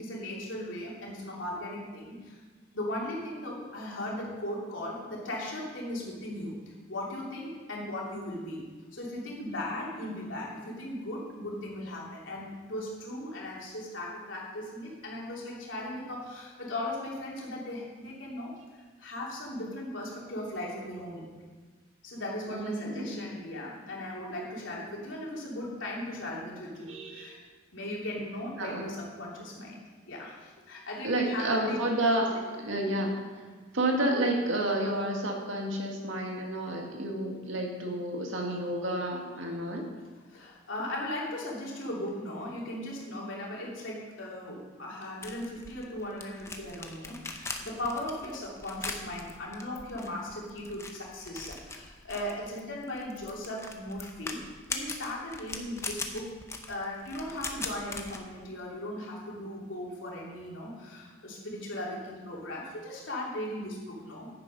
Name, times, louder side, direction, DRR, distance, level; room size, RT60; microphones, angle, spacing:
voice 1, 0.0-2.4 2.7-6.5 6.9-8.6 8.9-21.2 22.0-27.4 27.7-31.8 32.1-32.4 40.3-56.3 56.7-64.3, left 1 dB, 80° left, -4 dB, 3.1 m, -38 dB
voice 2, 22.5-23.2 26.8-27.3 28.6-28.9 31.0-33.5 33.7-39.9, right 1 dB, 85° right, 1 dB, 1.9 m, -30 dB
sound 1, 45.2-58.2, left 3 dB, 15° left, 0.7 m, -40 dB
10.5 x 9.0 x 5.4 m, 1.4 s
head